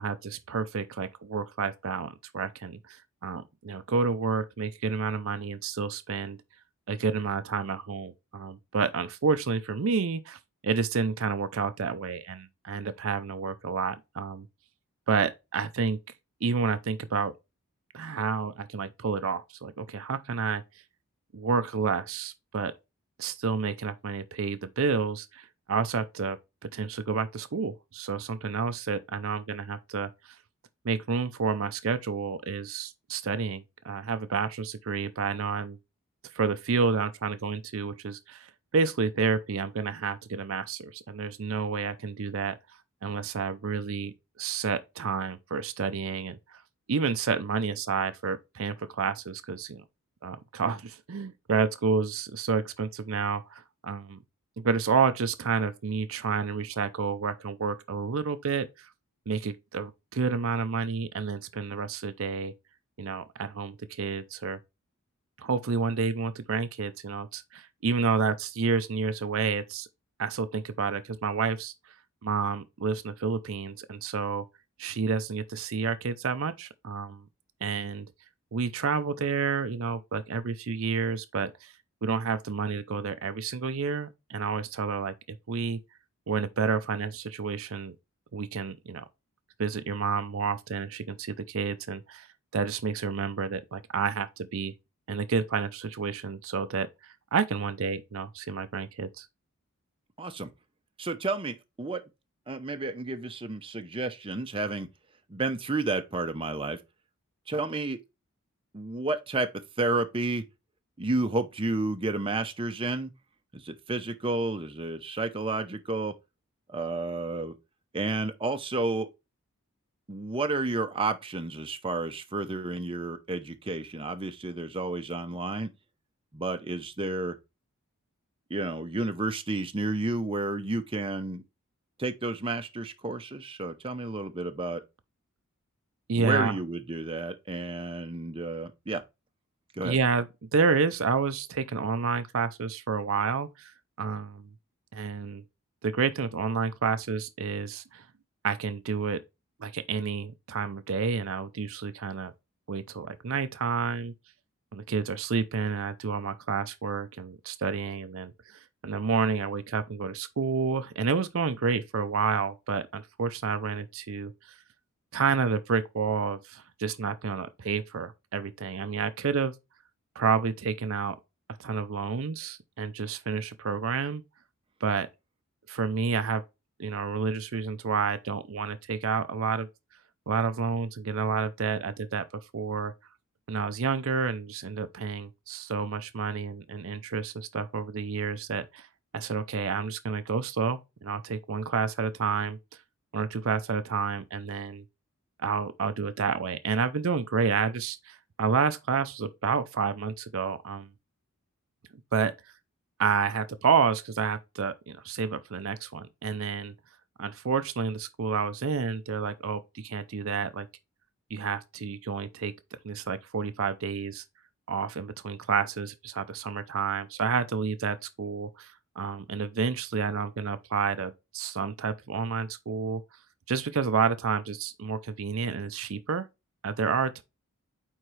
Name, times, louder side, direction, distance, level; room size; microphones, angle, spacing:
voice 1, 0.0-6.4 6.9-14.5 15.1-16.0 16.4-17.3 17.9-20.6 21.3-22.7 23.2-26.4 26.7-30.4 30.8-35.8 36.3-42.6 43.0-46.6 46.9-49.8 50.2-54.2 54.6-58.9 59.3-62.5 63.0-64.6 65.4-69.9 70.2-71.7 72.2-74.4 74.8-77.2 77.6-78.1 78.5-81.7 82.0-85.8 86.3-88.0 88.3-89.0 89.6-92.3 92.5-94.7 95.1-99.3 136.1-136.5 139.8-144.5 144.9-145.4 145.8-148.0 148.4-149.2 149.6-152.3 152.7-154.1 154.7-164.3 165.1-169.5 170.2-171.2 171.6-174.2 174.8-175.1 175.7-176.4 176.8-179.7 180.3-182.2 182.5-182.9 183.5-188.9 189.1-192.6 193.1-194.8 195.4-200.9 202.1-202.3 203.0-206.7 207.2-210.7 211.3-212.5 212.8-214.2 214.7-223.0 223.5-226.2 226.6-227.2, right 5 dB, 60° right, 0.5 m, -29 dB
voice 2, 100.2-100.5 101.0-102.0 102.5-104.9 105.3-106.8 107.5-108.0 108.7-109.5 109.8-110.4 111.0-113.1 113.5-116.1 116.7-117.5 117.9-119.1 120.1-125.7 126.3-127.3 128.5-131.4 132.0-134.8 136.1-139.0 139.7-140.0, right 2 dB, 25° right, 0.6 m, -31 dB
9.0 x 3.6 x 3.2 m
head